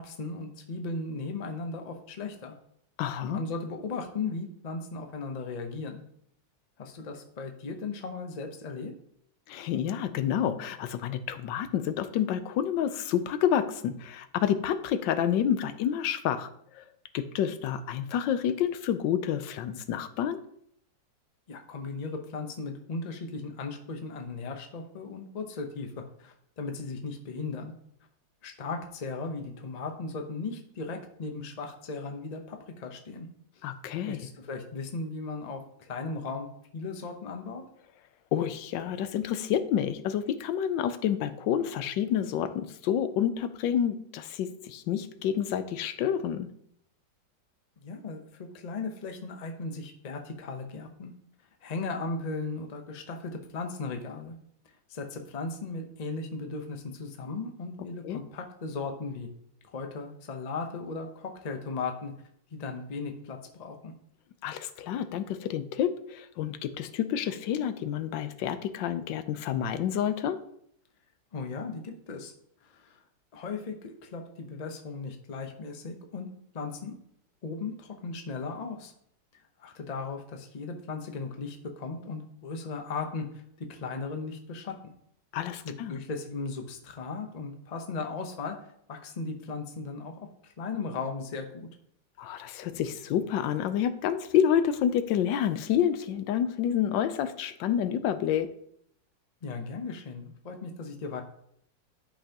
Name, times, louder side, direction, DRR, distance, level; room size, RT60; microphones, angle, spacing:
voice 1, 0.0-2.5 3.2-6.0 6.8-8.9 21.5-27.7 28.4-33.3 33.5-33.6 34.0-36.5 36.7-37.6 47.8-51.1 51.6-54.3 54.9-59.3 59.6-62.1 62.5-63.9 71.3-72.3 72.6-73.0 73.3-76.3 76.5-76.9 77.4-78.9 79.3-84.7 85.6-88.6 88.9-91.7 99.4-101.2, left 4 dB, 35° left, 4 dB, 0.6 m, -37 dB
voice 2, 3.0-3.4 9.5-16.5 16.7-16.8 17.1-20.4 33.6-34.2 38.3-46.5 58.0-58.2 64.4-70.4 85.3-86.0 92.2-98.5, left 9 dB, 90° left, 11 dB, 1.3 m, -29 dB
11.5 x 5.5 x 2.9 m, 0.70 s
omnidirectional pair, 1.9 m